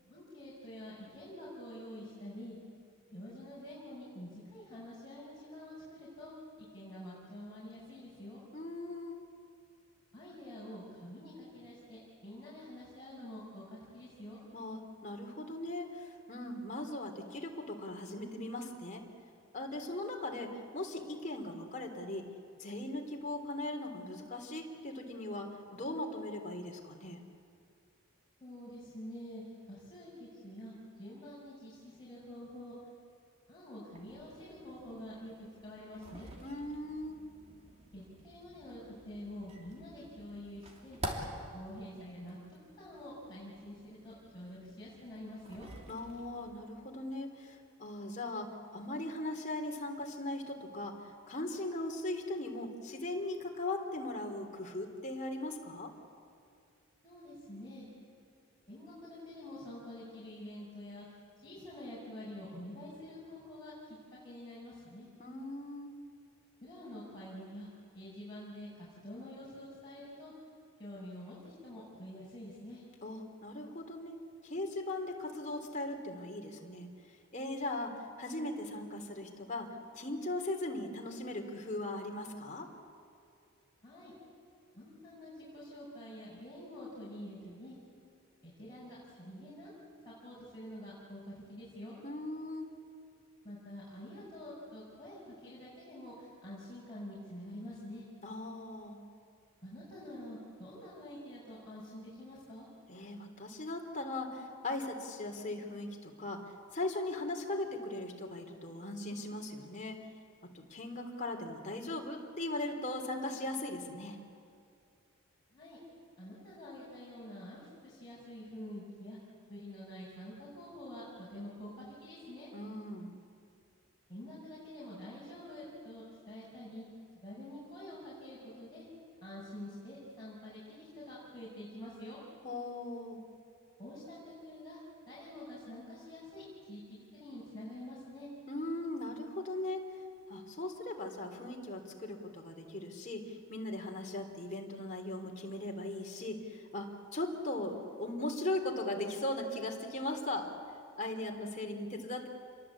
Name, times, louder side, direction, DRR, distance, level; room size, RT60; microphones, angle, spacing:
voice 1, 0.0-2.6 3.1-8.4 10.1-14.4 28.4-29.4 29.7-32.7 33.5-36.3 37.9-41.0 41.5-45.7 57.0-57.9 58.7-61.2 61.4-63.7 64.2-65.1 66.6-67.7 67.9-70.3 70.8-72.8 83.8-84.1 84.7-87.8 88.4-89.7 90.1-92.0 93.4-98.1 99.6-102.7 115.5-115.8 116.2-119.2 119.5-122.5 124.1-126.9 127.1-128.9 129.2-132.2 133.8-134.8 135.1-138.3, left 1 dB, 20° left, -9 dB, 6.9 m, -47 dB
voice 2, 8.5-9.2 14.5-19.1 19.5-22.3 22.6-27.2 36.4-37.2 45.9-51.0 51.3-55.9 65.2-65.9 73.0-74.2 74.4-82.7 92.0-92.7 98.2-99.0 102.9-110.0 110.4-114.2 122.5-123.1 132.4-133.2 138.5-139.9 140.3-150.5 151.0-152.3, left 2 dB, 35° left, 2 dB, 3.3 m, -39 dB
sound 1, 33.9-46.5, right 1 dB, 30° right, 3.1 m, -49 dB
29.0 x 22.5 x 8.5 m, 2.4 s
head